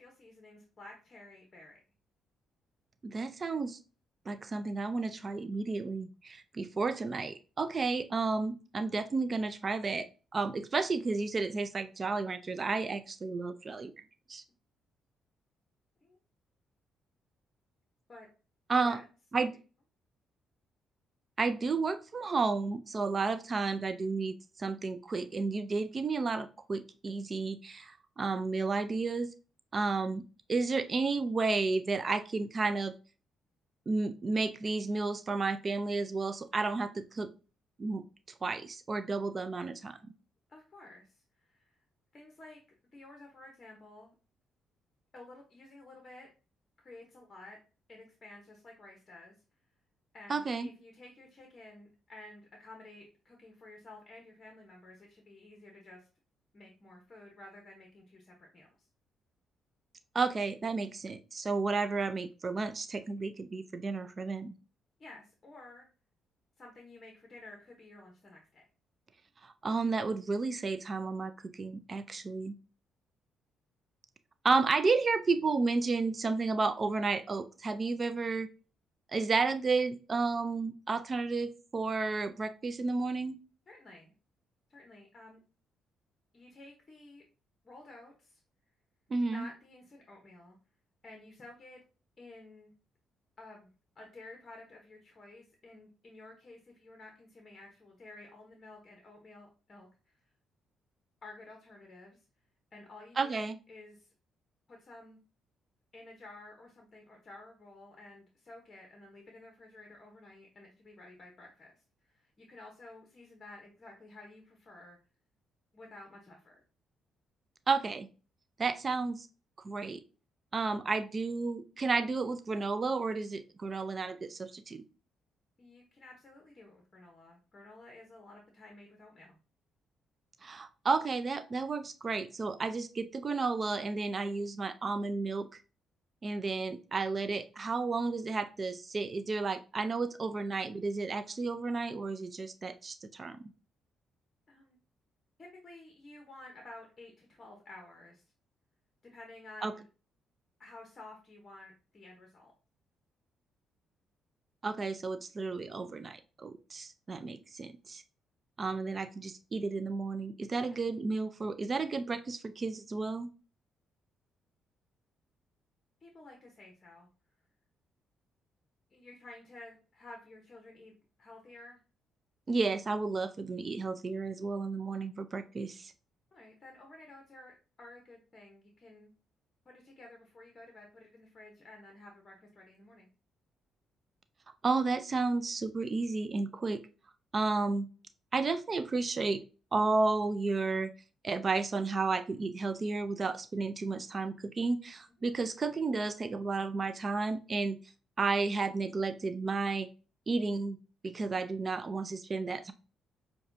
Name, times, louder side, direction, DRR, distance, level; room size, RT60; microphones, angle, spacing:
voice 1, 0.0-1.8 8.2-8.3 16.0-16.2 18.1-18.3 18.8-19.1 40.5-41.8 42.1-42.6 42.9-44.1 45.1-46.3 46.8-47.6 47.9-49.4 50.1-56.1 56.5-58.9 65.0-65.9 66.6-68.6 83.7-84.1 84.7-85.4 86.3-87.2 87.6-88.4 89.2-90.6 91.0-91.8 92.2-92.7 93.4-100.2 101.2-102.2 102.7-104.1 104.7-105.2 105.9-111.8 112.1-115.0 115.7-116.6 125.6-129.4 144.5-144.8 145.4-148.2 149.0-149.8 150.6-152.5 160.7-160.8 166.0-167.1 168.9-170.9 171.2-171.8 176.3-179.1 179.6-183.1, left 2 dB, 35° left, 1 dB, 1.0 m, -52 dB
voice 2, 3.0-3.8 4.3-10.1 10.3-14.0 14.3-14.4 18.7-19.0 19.3-19.5 21.4-29.3 29.7-30.2 30.5-32.9 33.9-37.3 37.8-38.0 38.4-40.0 50.3-50.7 60.1-64.5 69.4-72.6 74.4-78.5 79.1-83.4 89.1-89.5 103.2-103.6 117.7-118.1 118.6-119.3 119.6-120.0 120.5-124.8 130.4-135.5 136.2-143.4 149.6-149.7 154.6-158.0 158.6-163.3 172.5-175.9 184.6-186.8 187.3-187.9 188.3-189.4 189.7-190.9 191.2-197.8 198.2-199.9 200.3-200.8 201.0-202.7, right 4 dB, 35° right, 11 dB, 0.4 m, -32 dB
6.4 x 2.3 x 2.7 m, 0.33 s
cardioid pair, 90°, 0 cm